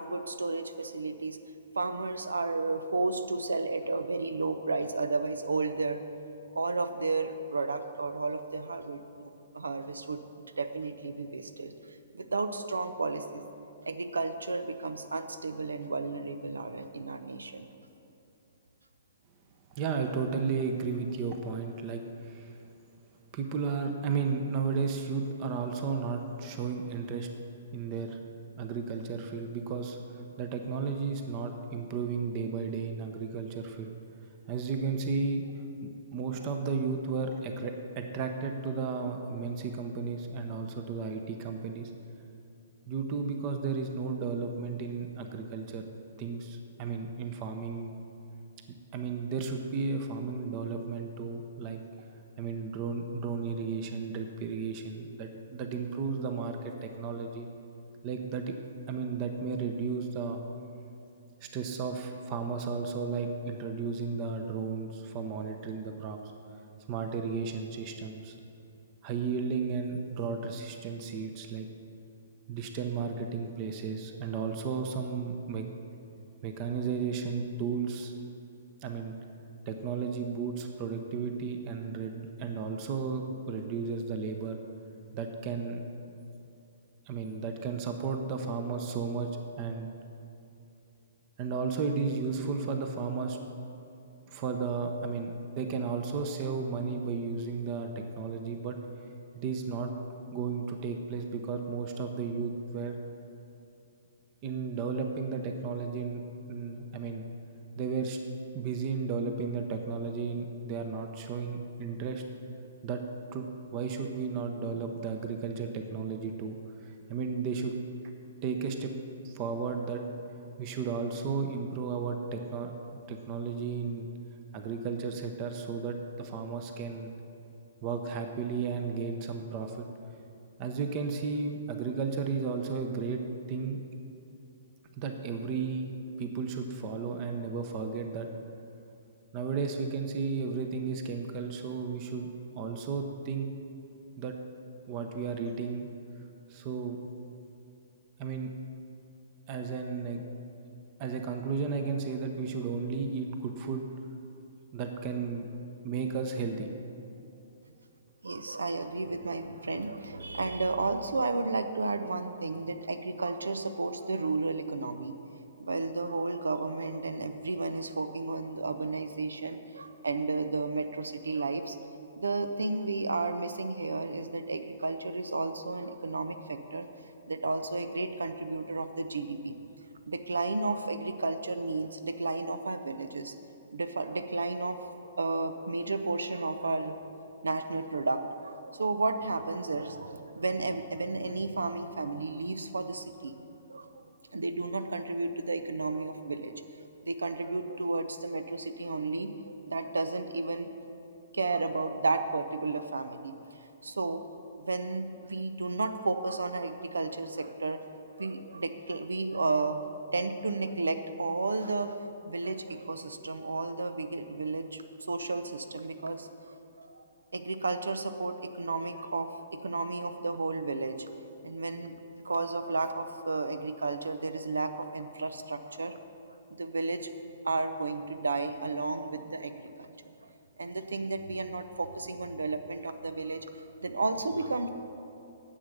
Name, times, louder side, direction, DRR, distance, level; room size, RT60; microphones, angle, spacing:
voice 1, 0.0-1.4 1.8-6.0 6.5-10.2 10.6-11.7 12.1-13.4 13.9-17.7 158.2-165.2 165.6-171.8 172.2-176.9 177.3-179.6 180.1-183.3 183.7-184.9 185.2-187.0 187.4-193.4 193.7-194.1 194.3-196.6 197.0-200.7 201.3-203.3 203.8-204.2 204.6-207.9 208.2-209.8 210.1-212.0 212.3-217.0 217.3-221.1 221.4-222.0 222.2-225.9 226.3-227.1 227.4-229.9 230.2-230.3 230.6-234.7, right 3 dB, 90° right, 10 dB, 0.7 m, -32 dB
voice 2, 19.7-22.6 23.3-27.3 27.7-28.2 28.6-30.0 30.4-33.9 34.5-35.4 35.8-41.9 42.9-45.8 46.2-48.0 48.9-51.8 52.4-57.5 58.0-58.4 58.9-60.4 61.4-66.2 66.9-68.3 69.0-71.7 72.5-75.7 76.4-78.1 78.8-79.1 79.7-84.6 85.1-85.8 87.1-89.9 91.4-93.4 94.3-98.8 99.3-99.9 100.3-102.9 104.4-106.2 106.5-107.3 107.8-108.2 108.5-112.2 112.8-113.0 113.3-113.4 113.7-117.7 118.4-118.9 119.2-120.0 120.6-122.7 123.1-124.1 124.5-127.1 127.8-129.9 130.6-133.2 133.5-133.8 135.0-135.9 136.2-138.3 139.3-142.3 142.5-143.5 144.2-144.3 144.9-145.9 146.5-147.0 148.2-148.5 149.5-150.2 151.0-153.8 154.7-155.4 155.8-156.7, right 5 dB, 35° right, 5 dB, 0.9 m, -33 dB
10.0 x 7.4 x 6.5 m, 2.8 s
hypercardioid pair, 135°, 0 cm